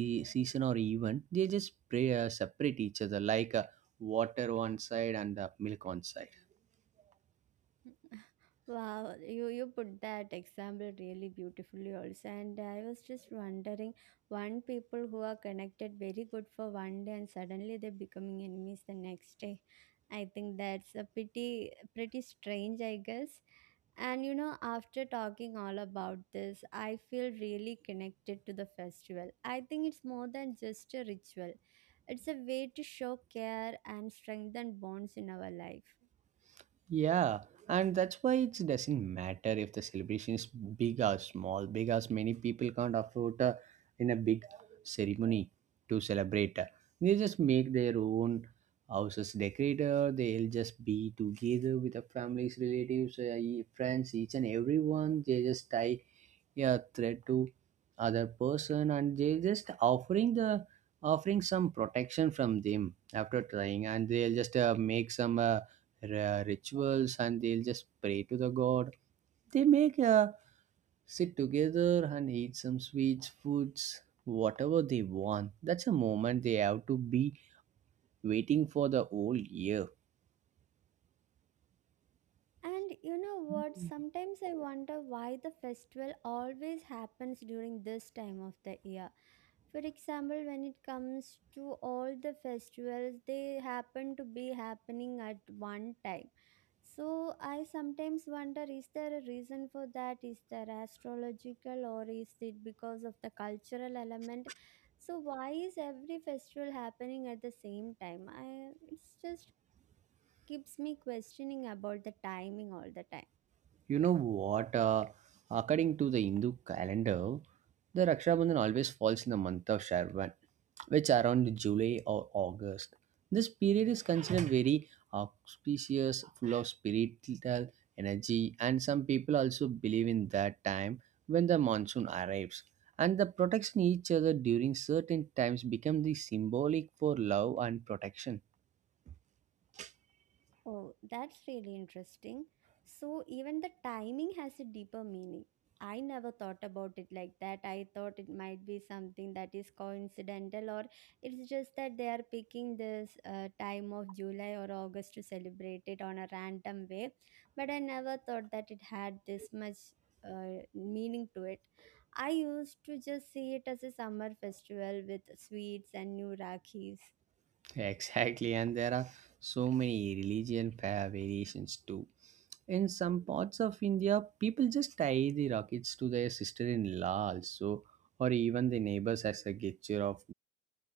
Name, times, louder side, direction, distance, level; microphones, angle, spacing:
voice 1, 0.0-3.7 4.0-6.3 36.9-43.7 44.0-45.5 45.9-46.7 47.0-48.5 48.9-56.0 56.6-57.5 58.0-60.7 61.0-65.7 66.0-68.9 69.5-70.4 71.1-74.0 74.3-77.4 78.2-79.9 83.8-83.9 113.9-115.1 115.5-117.4 117.9-120.3 120.9-122.9 123.3-124.9 125.1-127.7 128.0-131.0 131.3-132.6 133.0-138.4 139.8-139.9 167.7-172.1 172.7-177.8 178.2-180.3, right 10 dB, 35° right, 7.4 m, -33 dB
voice 2, 7.8-8.3 8.7-35.8 82.6-89.5 89.7-96.6 97.0-104.8 105.1-109.0 109.2-109.5 110.5-113.3 140.7-142.5 142.9-145.5 145.8-159.9 160.2-167.1, right 29 dB, 85° right, 7.2 m, -43 dB
cardioid pair, 150°, 21 cm